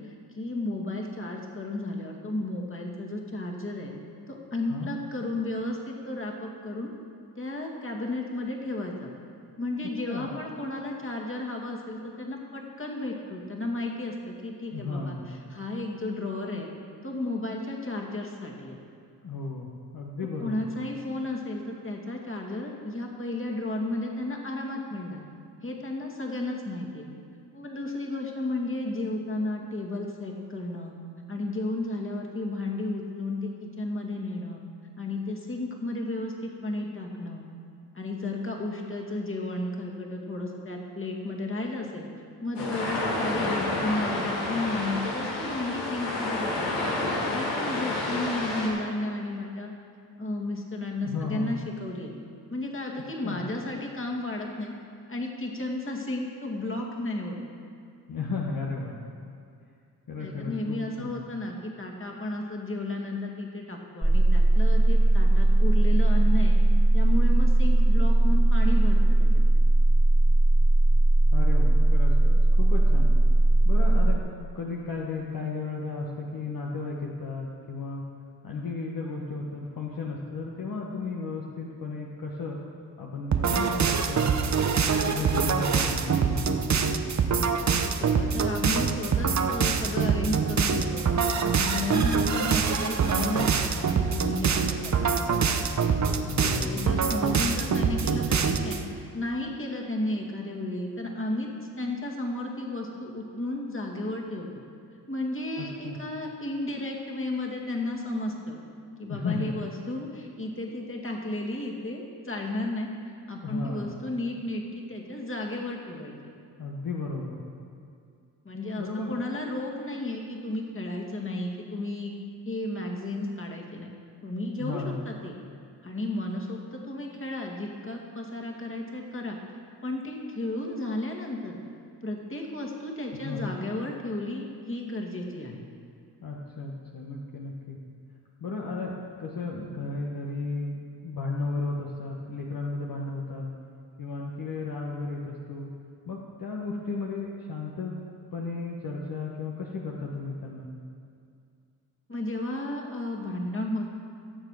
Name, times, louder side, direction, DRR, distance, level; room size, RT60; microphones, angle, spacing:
voice 1, 0.0-3.9 4.3-6.9 7.4-9.1 9.6-16.7 17.0-18.8 20.2-25.3 25.6-27.1 27.5-30.9 31.3-34.6 35.0-37.4 37.9-42.1 42.4-46.8 47.3-49.7 50.2-52.1 52.5-54.7 55.1-57.4 60.2-66.6 66.9-69.5 87.7-91.0 91.4-95.7 96.2-98.8 99.1-101.5 101.8-104.6 105.1-108.6 109.0-116.1 118.4-122.1 122.5-123.9 124.2-125.4 125.8-129.4 129.8-131.6 132.0-135.7 152.1-153.9, left 2 dB, 30° left, 0 dB, 2.3 m, -33 dB
voice 2, 14.7-15.2 19.2-20.6 51.0-51.5 53.2-53.4 58.1-58.9 60.1-61.1 71.3-73.1 73.6-74.2 74.5-78.0 78.4-82.6 83.0-84.3 85.0-86.8 96.3-96.7 105.6-106.0 109.1-109.5 113.4-113.9 116.6-117.4 118.8-119.1 124.6-125.0 133.2-133.6 136.2-137.8 138.4-138.9 139.2-143.5 144.0-145.7 146.1-148.0 148.3-150.7, left 3 dB, 55° left, -2 dB, 1.4 m, -34 dB
sound 1, 42.6-48.7, left 2 dB, 85° left, 2.2 m, -29 dB
sound 2, 64.0-74.2, right 2 dB, 5° right, 0.3 m, -19 dB
sound 3, 83.3-98.8, right 6 dB, 40° right, 0.9 m, -25 dB
16.5 x 7.0 x 4.9 m, 2.4 s
supercardioid pair, 50°, 41 cm